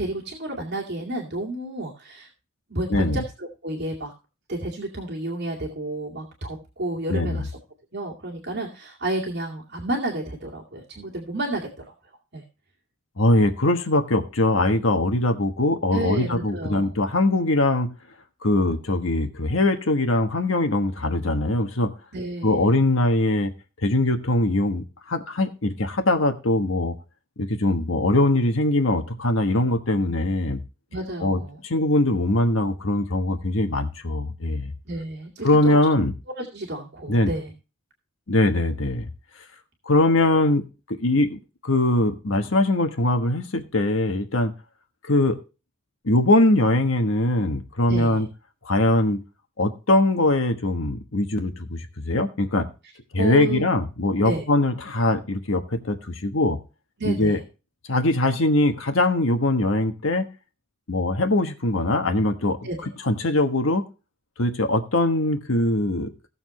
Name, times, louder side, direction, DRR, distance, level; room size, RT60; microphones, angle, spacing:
voice 1, 0.0-2.3 2.7-4.1 4.5-7.5 7.9-11.9 12.3-12.4 15.9-16.9 22.1-22.7 30.9-31.6 34.9-36.0 36.4-37.5 47.9-48.2 53.2-53.7 54.2-54.5 57.0-57.4 62.6-62.8, right 1 dB, 55° right, -2 dB, 2.2 m, -31 dB
voice 2, 2.9-3.2 7.1-7.5 13.2-17.9 18.4-21.9 22.4-23.5 23.8-26.9 27.4-30.6 31.2-34.7 35.4-36.1 37.1-37.3 38.3-39.1 39.9-44.5 45.0-45.4 46.0-48.3 48.6-49.2 49.6-52.7 53.1-56.6 57.0-57.4 57.9-60.3 60.9-62.6 63.0-63.9 64.4-66.3, left 1 dB, 85° left, 6 dB, 1.3 m, -22 dB
17.0 x 7.0 x 3.2 m, 0.31 s
head